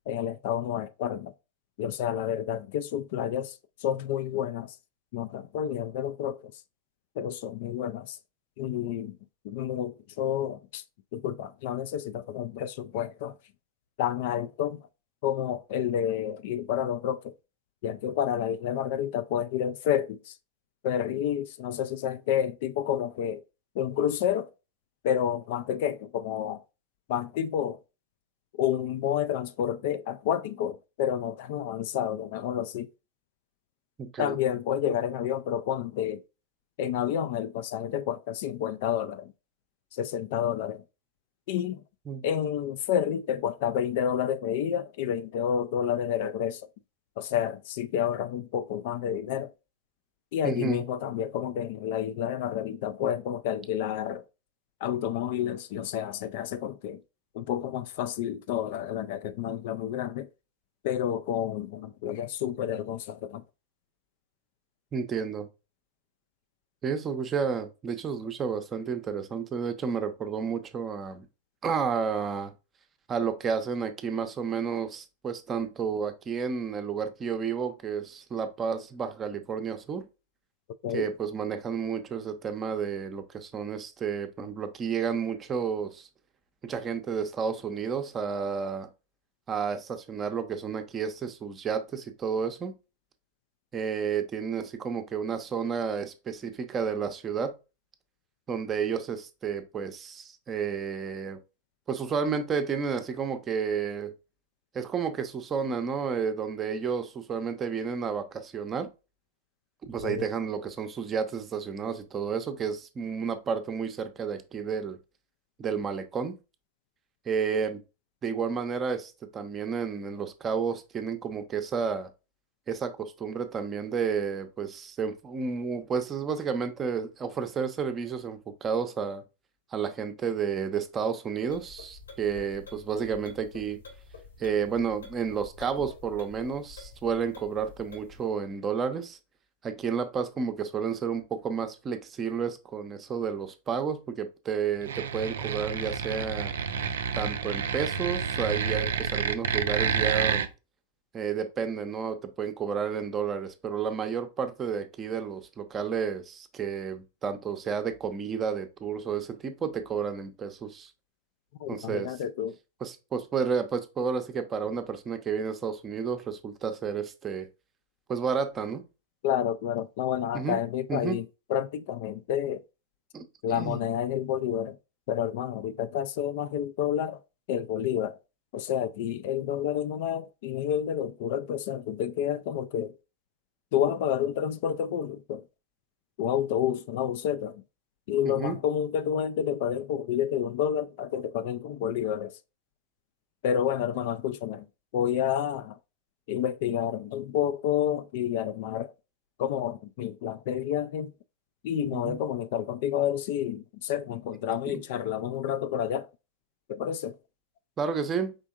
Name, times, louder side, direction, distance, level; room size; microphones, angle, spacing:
voice 1, 0.1-1.3 1.8-4.8 5.1-6.5 7.2-8.2 8.6-9.2 9.4-10.8 11.1-13.4 14.0-14.8 15.2-17.3 17.8-20.4 20.8-23.4 23.7-24.5 25.0-26.6 27.1-27.8 28.6-32.9 34.2-36.2 36.8-39.3 39.9-40.8 41.5-41.8 42.2-46.7 47.2-49.5 50.3-54.2 54.8-57.0 57.3-60.3 60.8-63.4 80.8-81.1 110.0-110.2 161.6-162.6 169.2-172.6 173.4-174.8 175.1-177.2 177.5-178.2 178.5-183.0 183.7-185.4 186.2-187.6 188.1-192.4 193.4-194.7 194.9-195.8 196.3-198.9 199.4-201.1 201.6-206.1 206.7-207.2, left 10 dB, 50° left, 0.3 m, -29 dB
voice 2, 34.0-34.3 42.1-42.2 50.4-50.8 64.9-65.5 66.8-71.3 71.6-72.5 73.1-80.1 80.9-86.1 86.6-88.9 89.5-92.7 93.7-97.5 98.5-101.4 101.9-104.1 104.7-108.9 109.9-115.0 115.6-116.4 117.3-117.8 118.2-122.1 122.7-129.2 129.7-133.8 134.4-139.2 139.6-146.6 147.1-150.5 151.1-160.9 161.7-162.1 162.8-167.5 168.1-168.8 170.3-170.6 170.9-171.2 173.1-173.2 173.5-173.8 188.2-188.6 201.9-202.2 204.7-204.8 207.8-208.4, right 6 dB, 25° right, 0.6 m, -31 dB
sound 1, 131.4-138.3, left 5 dB, 70° left, 1.2 m, -48 dB
sound 2, 144.8-150.5, right 6 dB, 65° right, 0.4 m, -29 dB
5.0 x 3.5 x 2.3 m
figure-of-eight pair, 90°, 0 cm